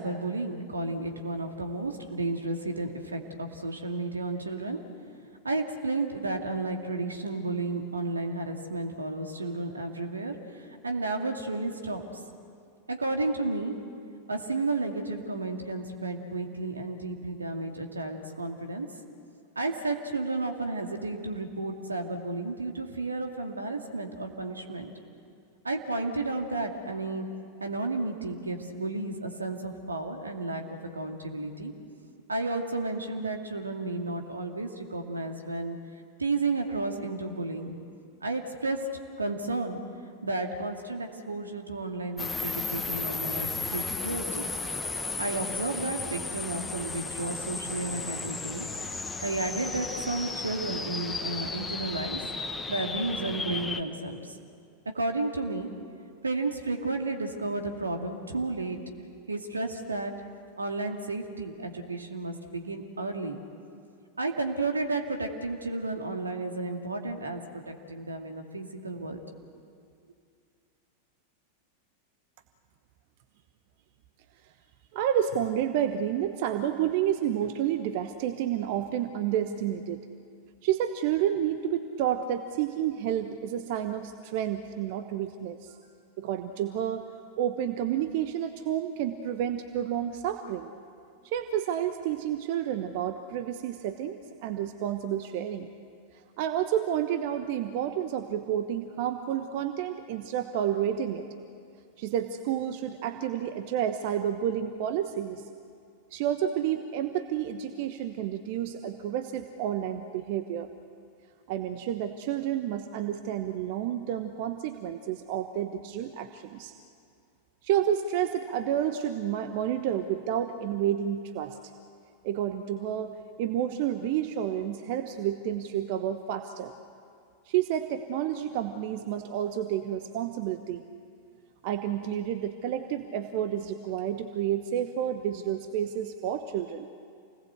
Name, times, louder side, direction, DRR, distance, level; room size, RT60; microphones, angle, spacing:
voice 1, 0.0-4.8 5.4-12.0 12.9-13.7 14.3-18.9 19.6-24.9 25.6-27.3 27.6-31.7 32.3-35.8 36.2-37.7 38.2-38.9 39.2-39.8 40.2-44.5 45.2-48.7 49.2-52.2 52.7-54.4 54.9-55.7 56.2-58.8 59.3-60.1 60.6-63.4 64.2-67.6 67.9-69.2, right 2 dB, 75° right, 4 dB, 2.4 m, -32 dB
sound 1, 42.2-53.8, left 3 dB, 10° left, 1.4 m, -34 dB
voice 2, 74.9-80.0 80.6-85.8 86.2-87.0 87.4-90.7 91.2-95.7 96.4-101.3 102.0-105.4 106.1-110.7 111.5-116.7 117.6-121.6 122.2-123.1 123.4-126.7 127.4-130.9 131.6-136.9, right 10 dB, 50° right, 8 dB, 1.1 m, -30 dB
28.5 x 20.0 x 8.1 m, 2.4 s
figure-of-eight pair, 90°, 0 cm